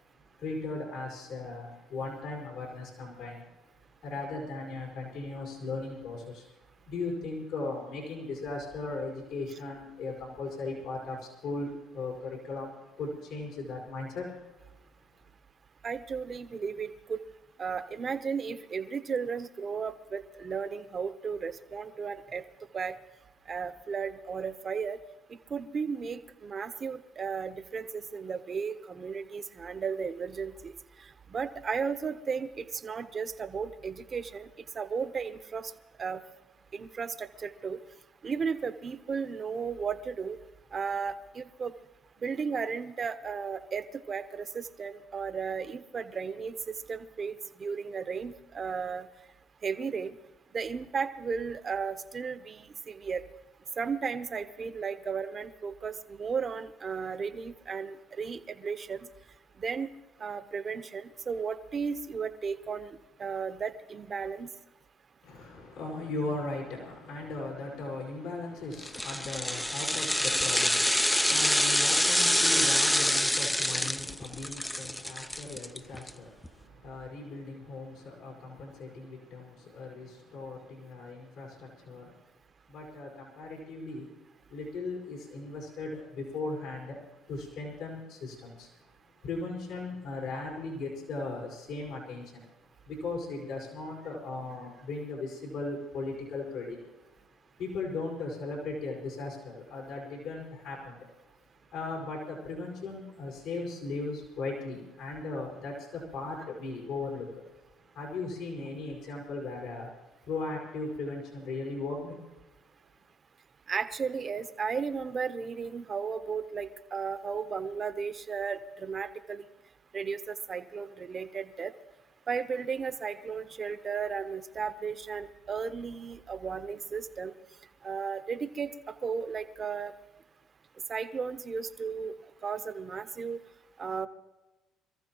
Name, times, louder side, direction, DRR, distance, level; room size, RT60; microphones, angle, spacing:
voice 1, 0.4-3.5 4.0-6.5 6.8-14.3 65.2-82.1 82.7-84.1 84.5-87.0 87.3-88.7 89.2-92.4 92.8-96.8 97.6-101.1 101.7-107.4 107.9-109.9 110.2-112.2, left 3 dB, 75° left, -1 dB, 5.1 m, -38 dB
voice 2, 15.8-17.2 17.6-22.4 22.7-23.0 23.5-25.0 25.5-30.7 31.3-34.5 34.7-35.7 36.0-36.2 36.7-37.8 38.2-40.4 40.7-41.7 42.2-46.5 46.9-49.1 49.6-50.1 50.5-53.2 53.8-59.1 59.6-59.9 60.2-64.5 113.7-119.4 119.9-121.7 122.3-127.3 127.8-129.9 130.9-132.1 132.4-133.4 133.8-134.1, right 6 dB, 40° right, 10 dB, 1.1 m, -34 dB
sound 1, 68.8-76.1 76.4-76.5, left 1 dB, 5° left, 0.6 m, -26 dB
26.5 x 14.5 x 3.1 m, 1.1 s
supercardioid pair, 70°, 0 cm